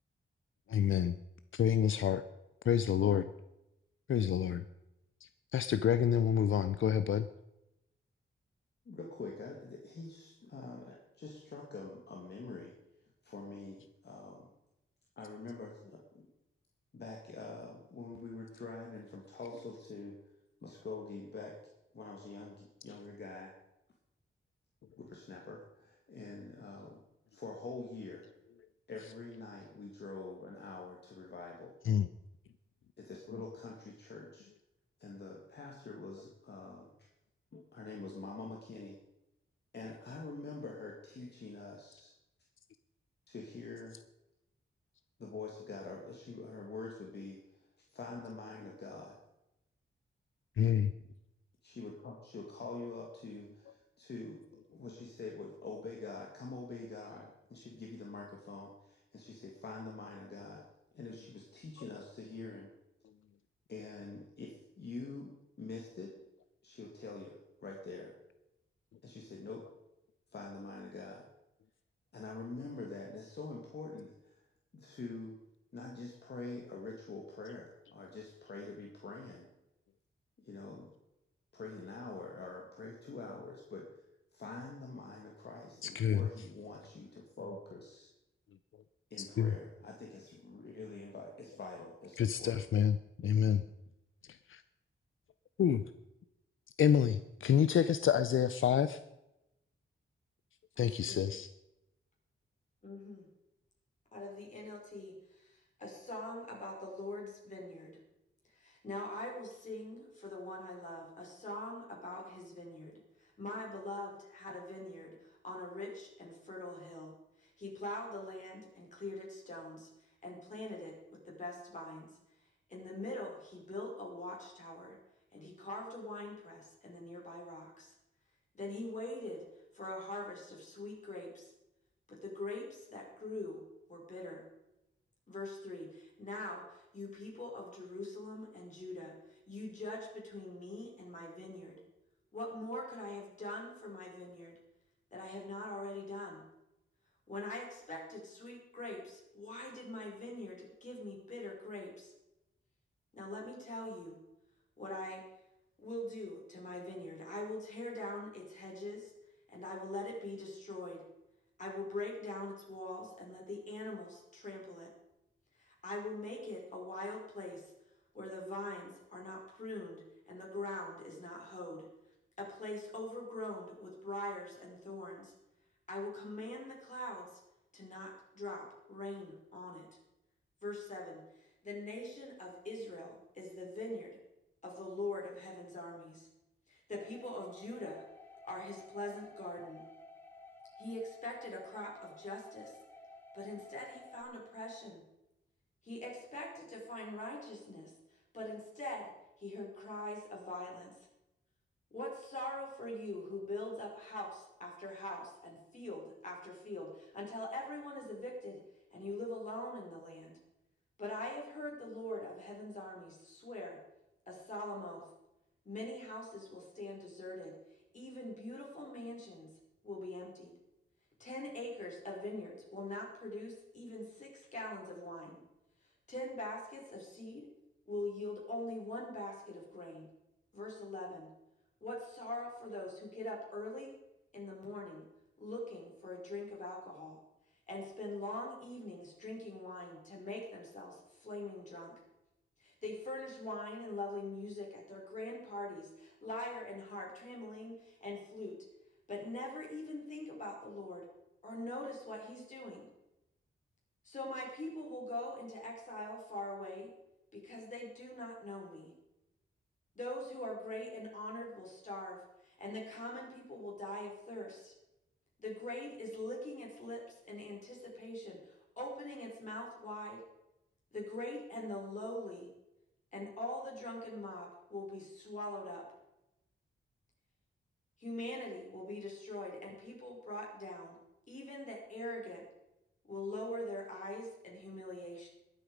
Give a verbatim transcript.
Amen. Praying his heart. Praise the Lord. Praise the Lord. Pastor Greg, and then we'll move on. Go ahead, bud. Real quick, I, he's uh, just struck a, a memory for me. Um, I remember back uh, when we were driving from Tulsa to Muskogee back when I was a young younger guy, whippersnapper, and uh, for a whole year, every night we drove an hour to revival mm. at this little country church, and the pastor was, uh, her name was Mama McKinney, and I remember her teaching us to hear the voice of God. Or she, her words would be, "Find the mind of God." Mm. She would she would call you up to to what she said was obey God. Come obey God, and she'd give you the microphone, and she'd say, "Find the mind of God." And it, she was teaching us to hear Him. And if you missed it, she'll tell you right there. And she said, "Nope, find the mind of God." And I remember that. And it's so important to not just pray a ritual prayer or just pray to be praying, you know, pray an hour or pray two hours, but find the mind of Christ and where He wants you to focus in it's prayer. Good. I think it's really it's vital. It's good important. Stuff, man. Amen. Ooh. Emily, can you take us to Isaiah five? Thank you, sis. Mm-hmm. Out of the N L T, a song about the Lord's vineyard. Now I will sing for the one I love, a song about his vineyard. My beloved had a vineyard on a rich and fertile hill. He plowed the land and cleared its stones and planted it with the best vines. In the middle, he built a watchtower, and he carved a winepress in the nearby rocks. Then he waited for a harvest of sweet grapes, but the grapes that grew were bitter. Verse three, now, you people of Jerusalem and Judah, you judge between me and my vineyard. What more could I have done for my vineyard that I have not already done? When I expected sweet grapes, why did my vineyard give me bitter grapes? Now let me tell you what I will do to my vineyard. I will tear down its hedges, and I will let it be destroyed. I will break down its walls and let the animals trample it. I will make it a wild place where the vines are not pruned and the ground is not hoed, a place overgrown with briars and thorns. I will command the clouds to not drop rain on it. Verse seven, the nation of Israel is the vineyard of the Lord of heaven's armies. The people of Judah are his pleasant garden. He expected a crop of justice, but instead he found oppression. He expected to find righteousness, but instead he heard cries of violence. What sorrow for you who builds up house after house and field after field until everyone is evicted and you live alone in the land. But I have heard the Lord of heaven's armies swear a solemn oath. Many houses will stand deserted. Even beautiful mansions will be emptied. Ten acres of vineyards will not produce even six gallons of wine. Ten baskets of seed will yield only one basket of grain. Verse eleven, what sorrow for those who get up early in the morning looking for a drink of alcohol and spend long evenings drinking wine to make themselves flaming drunk. They furnish wine and lovely music at their grand parties, lyre and harp, tambourine and flute, but never even think about the Lord or notice what he's doing. So my people will go into exile far away because they do not know me. Those who are great and honored will starve, and the common people will die of thirst. The grave is licking its lips in anticipation, opening its mouth wide. The great and the lowly and all the drunken mob will be swallowed up. Humanity will be destroyed and people brought down. Even the arrogant will lower their eyes in humiliation.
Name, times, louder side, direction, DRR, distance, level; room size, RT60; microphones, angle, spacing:
voice 1, 0.7-1.2 1.5-2.2 2.6-3.3 4.1-4.6 5.2-7.3 31.9-32.1 50.6-50.9 85.8-86.3 89.2-89.5 92.2-93.6 94.3-94.6 95.6-95.8 96.8-99.0 100.8-101.5, left 9 dB, 85° left, 12 dB, 0.5 m, -29 dB
voice 2, 8.9-12.7 13.2-14.5 15.2-16.3 16.9-20.2 20.6-21.6 21.9-23.5 25.0-27.0 27.3-28.3 28.9-31.7 33.0-34.5 35.0-36.9 37.5-39.0 39.7-42.1 43.3-44.0 45.2-49.2 51.6-60.6 60.9-62.7 63.7-66.1 66.6-68.1 69.0-69.7 70.3-71.3 72.1-74.5 74.7-75.4 75.7-79.5 80.4-80.9 81.5-84.0 84.3-88.1 89.1-92.7, left 3 dB, 55° left, 0 dB, 1.9 m, -46 dB
voice 3, 100.8-101.4 102.8-103.3 104.1-108.0 108.5-117.1 117.4-119.9 120.2-121.0 121.2-122.1 122.7-125.0 125.3-127.9 128.5-129.4 129.7-131.5 132.1-133.6 133.9-134.4 135.3-141.8 142.3-144.5 145.1-146.4 147.3-152.1 153.1-154.2 154.8-155.2 155.8-159.1 159.5-161.0 161.6-164.9 165.6-167.7 168.1-171.9 172.4-175.3 175.9-177.4 177.7-179.9 180.6-184.2 184.6-186.3 186.7-188.0 188.5-189.8 190.8-192.8 193.3-195.0 195.8-199.1 199.4-200.9 201.9-208.6 208.9-210.4 211.0-213.8 214.3-215.0 215.7-217.5 217.9-219.5 219.8-220.5 221.2-225.4 226.1-227.5 227.9-230.1 230.5-231.3 231.8-234.0 234.3-235.0 235.4-237.2 237.7-241.9 242.6-248.6 249.1-251.0 251.4-252.9 254.0-256.9 257.3-258.9 260.0-264.7 265.4-270.2 270.9-272.5 273.1-275.8 278.0-281.0 281.3-282.4 283.1-285.3, left 2 dB, 35° left, -2 dB, 5.5 m, -43 dB
sound 1, 186.9-194.2, left 2 dB, 10° left, 1.6 m, -55 dB
21.0 x 8.3 x 5.1 m, 0.89 s
wide cardioid pair, 140°, 20 cm